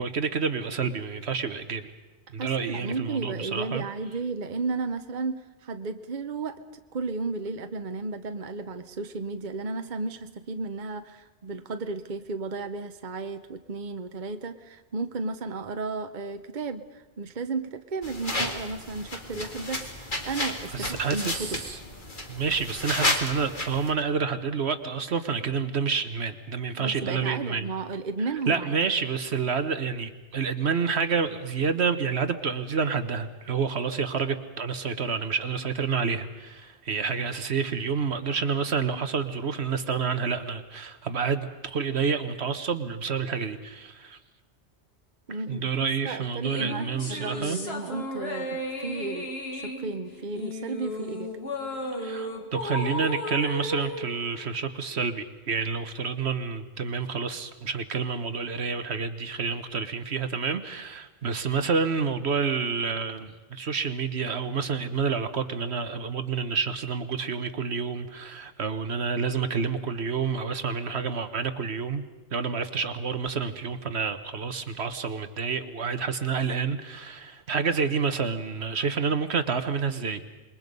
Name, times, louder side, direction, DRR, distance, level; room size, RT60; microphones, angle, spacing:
voice 1, 0.0-1.9 2.3-3.8 20.7-21.8 22.3-27.7 28.5-44.2 45.3-47.6 52.0-72.0 72.3-80.2, right 5 dB, 70° right, 9 dB, 1.4 m, -29 dB
voice 2, 2.4-6.6 6.9-21.6 26.8-28.8 45.3-45.7 46.0-51.3, right 3 dB, 45° right, 8 dB, 1.1 m, -33 dB
sound 1, 18.0-23.9, left 2 dB, 45° left, 2.4 m, -32 dB
sound 2, 46.4-55.0, left 1 dB, 65° left, 2.2 m, -35 dB
27.0 x 22.0 x 5.4 m, 1.2 s
omnidirectional pair, 1.2 m